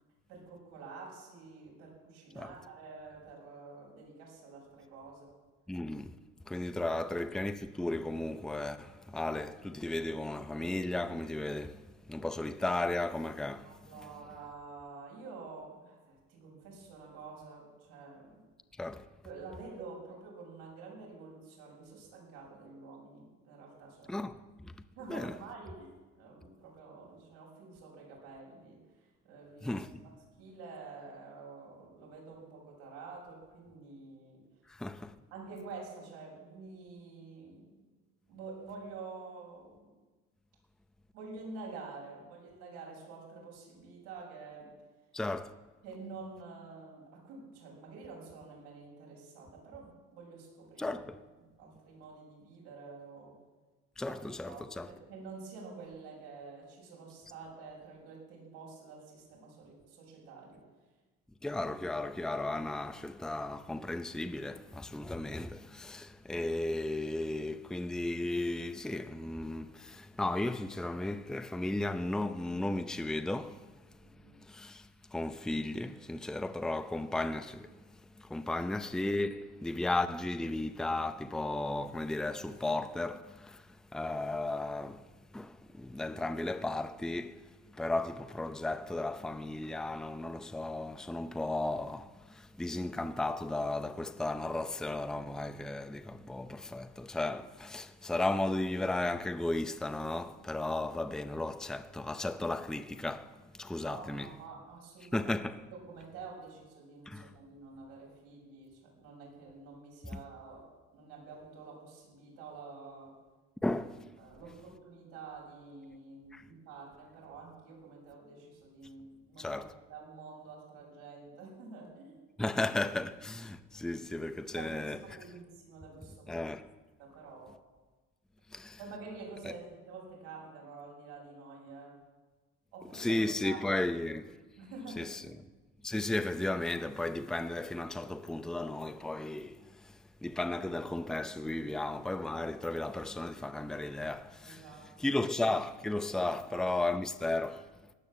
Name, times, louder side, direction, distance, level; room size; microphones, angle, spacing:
voice 1, 0.3-5.3 6.9-7.0 13.6-18.4 19.2-24.2 24.9-25.9 26.2-28.8 29.2-30.1 30.4-34.4 35.3-37.7 38.3-39.8 41.1-44.7 45.8-51.0 51.4-53.4 54.0-60.6 74.0-74.4 78.4-78.5 103.8-105.3 105.7-110.7 110.9-113.2 114.2-122.6 124.5-126.4 127.0-127.6 128.8-131.9 132.7-133.6 134.6-135.4 144.4-145.1 146.2-146.7, right 4 dB, 90° right, 6.9 m, -48 dB
voice 2, 5.7-6.2 6.5-11.8 12.1-13.8 18.8-19.1 24.1-24.7 25.1-25.4 29.6-29.9 34.7-35.2 45.1-45.5 50.8-51.2 54.0-54.9 61.4-73.7 74.4-85.1 85.3-104.3 105.1-105.6 107.1-107.3 113.6-114.0 116.3-116.4 119.4-119.7 122.4-125.0 126.3-126.7 128.5-128.8 129.4-129.5 132.9-134.4 135.0-135.3 135.8-147.7, left 2 dB, ahead, 0.6 m, -35 dB
17.5 x 9.9 x 7.3 m
cardioid pair, 115°, 30 cm